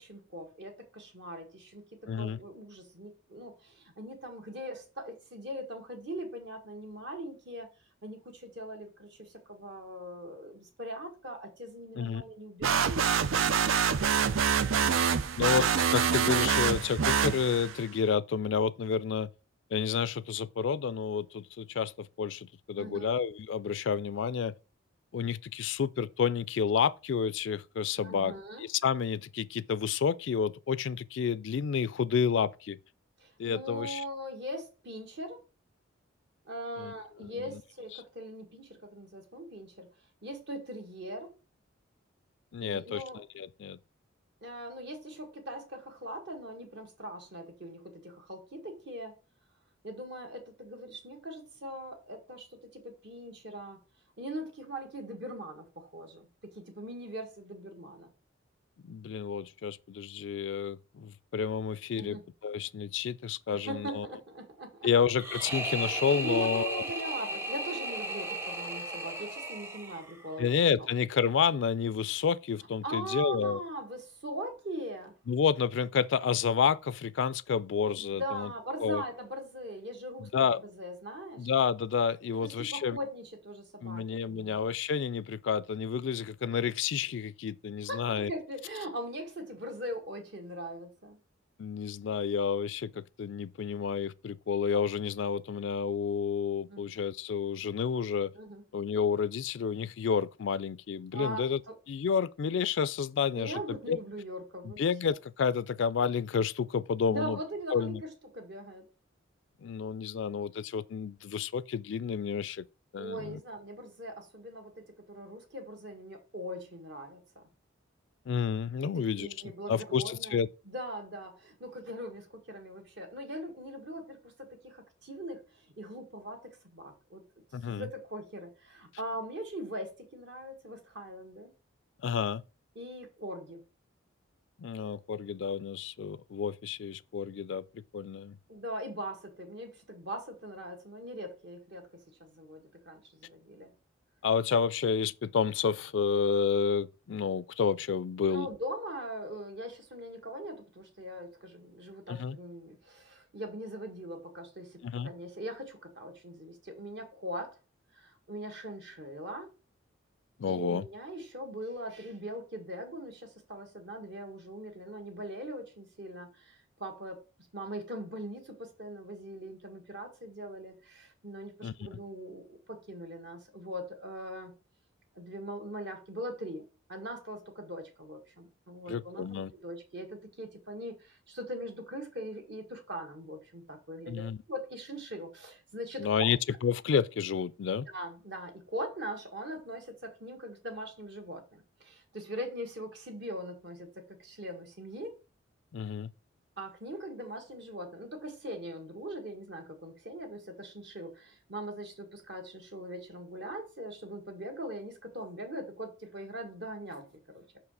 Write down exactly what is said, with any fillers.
щенков. И это кошмар. Эти щенки такой Мгм. у ужас. Они, ну, они там, где ста сидели, там ходили, понятно, они маленькие, они кучу делали, короче, всякого, э, беспорядка, а те за ними Мгм. нормально не убирали. Ну вот, как ты говоришь, э, тя кокеры триггерят. У меня вот, наверно, я не знаю, что это за порода, но вот тут часто в Польше, тут когда Мгм. гуляю, и обращаю внимание, у них такие супер тоненькие лапки, у этих, э, собак, и Мгм. сами они такие какие-то высокие, вот очень такие длинные худые лапки. И это ваще Ну, есть пинчер. М, А, ну, есть, ничего э, се. как-то или не пинчер, как это называется, по-моему, пинчер. Есть той-терьер. Не, И, точно ну нет, нет. Э, ну, есть еще китайская хохлатая, но они прям страшные такие, у них вот эти хохолки такие. Я думаю, это ты говоришь, мне кажется, это что-то типа пинчера. Они на таких маленьких доберманов похожи. Такие типа мини-версии добермана. Блин, вот щас, подожди, я в прямом эфире Мгм. пытаюсь найти, так скажем, но я уже картинки нашел, но Не, не надо. Я тоже не люблю этих карманных собак. Я, честно, не понимаю прикола Да в нет, этом. они карманные, они высокие, в том-то и дело. А, высокие? Ну вот, например, какая-то азавак, африканская борзая, там вот Да, такого борзая- это борзые. Есть же русские Да, борзые, знаешь? да-да-да. И Ну, вот типа вообще охотничьи тоже собаки, мне меня по-моему. вообще они не прикатывают. Они выглядят как анорексички какие-то, не знаю. А мне, кстати, борзые очень нравятся. Не знаю, я вообще как-то не понимаю их прикола. Я уже не знаю, вот у меня, у М. получается, у жены уже, Мгм. у неё, у родителей, у них йорк маленький. Блин, да А, этот то йорк- милейшее создание, Я что-то вот не бег люблю йорков бегает, вообще. какая-то такая маленькая штука по дому, Да, ну, вот именно прикольно. маленькая штука бегает. Ну, не знаю, ну, вот эти вот, м, д высокие, длинные мне вообще Ой, не как-то знаю, мне борзые, особенно вот эти, которые русские борзые, они мне очень нравятся. М, ну, Такие видишь, на вкус и неблагородные. цвет. Да, да. Ну, как я говорю, мне с кокерами вообще Ну, я лю не люблю, во-первых, просто таких активных и глуповатых собак. Вот что за Мгм. это кокеры? А, мне очень вестики нравятся, вестхайленды. Ага. И корги. Ну, корги, да, у нас, э, в офисе есть корги, да, прикольные. Да, и бассеты. Мне вообще так бассеты нравятся, но они редкие, их редко сейчас заводят, их раньше заводили. А у тя вообще из питомцев, э, ну, кто вообще А был? дома, э, я щас у меня никого нету, потому что я, скажем, живу так, что Мгм. н я бы не заводила пока что, если б кота Мгм. не се Я хочу кота очень завести. У меня кот, у меня шиншилла, и у Ого. меня еще было три белки дегу, но щас осталась одна, две уже умерли. Но они болели очень сильно. Папа с мамой их там в больницу постоянно возили, им там операции делали, но они в прошлом Мгм. году покинули нас. Вот, э, две мал малявки, было три. одна осталась тока дочка, в общем. Вот, у нас там Прикольно. три дочки. Это такие, типа, они что-то между крыской и и тушканом, в общем, так выглядят. Мгм. Вот, и шиншилл. Значит, Но они кот типа в клетке живут, да? Да, да. И кот наш, он относится к ним как к домашним животным. То есть, вероятнее всего, к себе он относится как к члену семьи Мгм. а к ним как к домашним животным. Ну, тока с Сеней он дружит, я не знаю, как он к Сене относится, это шиншилл. Мама, значит, выпускает шиншиллу вечером гулять, э, чтобы он побегал, и они с котом бегают, и кот, типа, играет в догонялки, короче.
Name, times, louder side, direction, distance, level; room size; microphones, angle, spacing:
voice 1, 0.0-7.7 8.0-13.1 22.8-23.1 28.0-28.6 33.2-35.4 36.4-39.9 40.2-41.4 42.6-43.2 44.4-49.1 49.8-53.8 54.2-58.1 62.0-62.2 63.5-64.9 66.2-70.5 70.8-70.9 72.8-75.1 78.0-81.5 82.4-84.6 87.9-91.2 96.7-96.9 98.3-98.6 101.1-101.8 103.3-105.2 107.0-108.8 113.0-117.4 118.8-127.2 127.7-131.5 132.7-133.6 138.5-143.7 148.3-157.6 157.9-159.5 160.5-167.2 167.5-174.5 175.1-184.2 184.5-186.3 187.9-195.2 196.6-207.4, equal, 60° right, 1.5 m, -41 dB
voice 2, 2.1-2.4 12.0-12.2 15.0-15.1 15.4-19.3 19.7-24.5 25.1-32.8 33.4-34.0 36.8-36.9 37.2-37.6 42.5-43.8 58.8-62.2 62.4-64.1 64.8-66.8 70.4-73.6 75.3-78.5 78.8-79.0 80.2-80.6 81.4-83.0 83.8-88.3 91.6-98.3 98.7-101.6 101.9-104.0 104.6-107.4 107.7-108.0 109.6-112.6 112.9-113.4 118.3-119.3 119.7-120.5 127.5-127.9 132.0-132.4 134.6-138.4 144.2-148.5 152.1-152.4 154.8-155.1 160.4-160.9 171.6-171.7 178.9-179.5 184.1-184.4 186.0-187.9 195.7-196.1, left 6 dB, 65° left, 0.3 m, -30 dB
sound 1, 12.6-17.8, right 7 dB, 80° right, 0.5 m, -26 dB
sound 2, 65.2-70.3, right 1 dB, 10° right, 0.7 m, -35 dB
5.7 x 4.8 x 4.8 m
head